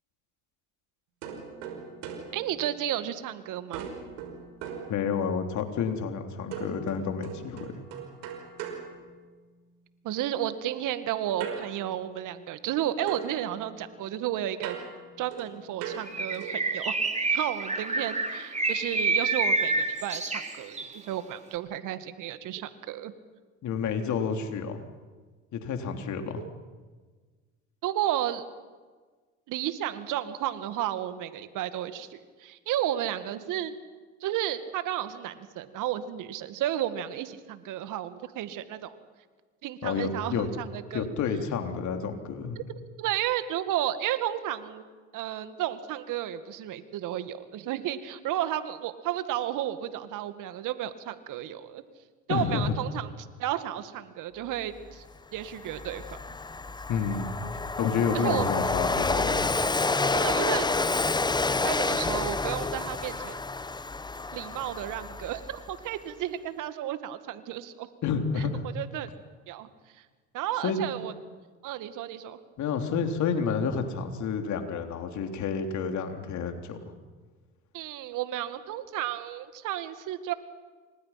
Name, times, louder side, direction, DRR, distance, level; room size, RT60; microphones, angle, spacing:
sound 1, 1.2-3.3 3.7-5.6 6.5-9.7 11.4-12.8 13.1-16.7, right 7 dB, 75° right, 5.6 m, -41 dB
voice 1, 2.3-3.9 10.0-14.8 15.2-17.0 17.3-23.1 26.4-26.5 27.8-28.4 29.5-33.8 34.2-39.0 39.6-41.1 42.6-42.7 43.0-44.9 45.1-51.8 52.3-55.0 55.3-56.0 58.2-58.5 60.1-60.7 61.6-63.4 64.3-67.9 68.7-69.1 69.5-69.7 69.9-70.0 70.3-71.1 71.6-72.4 77.7-80.3, right 12 dB, 60° right, 11 dB, 2.1 m, -32 dB
voice 2, 4.9-7.7 23.6-24.8 25.5-26.4 39.8-40.5 40.9-42.6 52.3-52.7 56.9-57.3 57.8-59.5 68.0-68.7 70.6-70.9 72.6-76.8, left 6 dB, 50° left, 5 dB, 3.7 m, -29 dB
Bird, 16.1-21.0, right 3 dB, 20° right, 3.4 m, -28 dB
Train, 54.9-55.0 55.4-65.8, left 3 dB, 10° left, 1.0 m, -29 dB
29.5 x 26.0 x 6.0 m, 1.4 s
hypercardioid pair, 70°, 36 cm